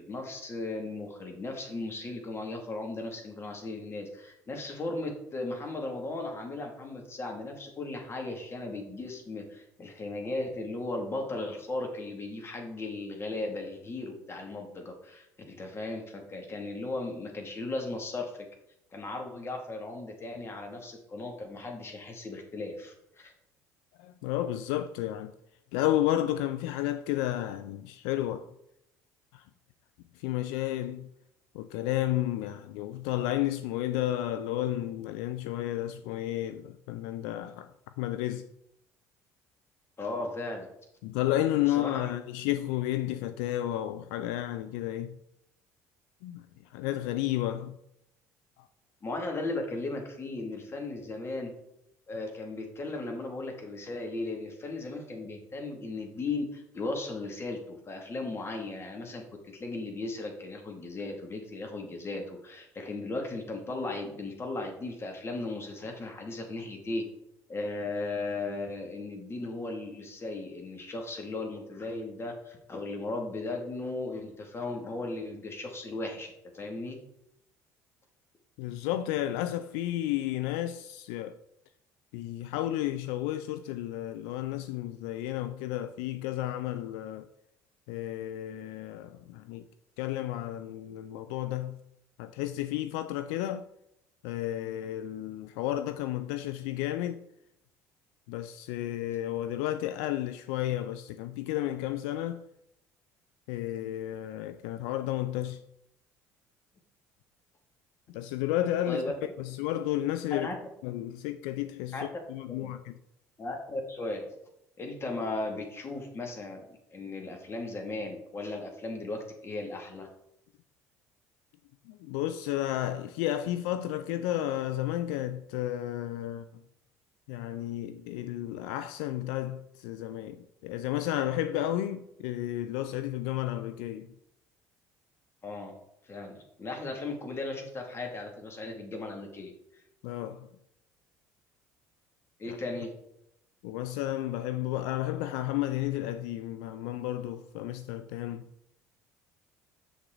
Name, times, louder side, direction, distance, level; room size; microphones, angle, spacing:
voice 1, 0.0-18.5 18.9-23.3 40.0-40.7 41.6-42.1 49.0-51.5 52.1-67.0 67.5-77.0 108.9-109.3 110.3-110.5 111.9-112.0 112.5-112.7 113.4-114.3 114.8-116.6 116.9-120.1 135.4-135.8 136.0-139.5 142.4-142.9, left 2 dB, 35° left, 2.4 m, -36 dB
voice 2, 24.0-25.3 25.7-28.5 29.3-29.4 30.2-31.1 31.5-37.7 38.0-38.4 41.0-45.2 46.2-46.4 46.7-47.8 78.6-81.4 82.1-87.2 87.9-89.6 90.0-91.8 92.2-93.6 94.2-97.2 98.3-102.4 103.5-105.6 108.1-109.0 109.4-110.5 110.8-112.0 112.3-112.9 121.9-126.4 127.3-134.1 140.0-140.5 142.5-142.6 143.6-148.4, left 13 dB, 80° left, 0.4 m, -32 dB
7.3 x 6.8 x 3.9 m
hypercardioid pair, 65°, 8 cm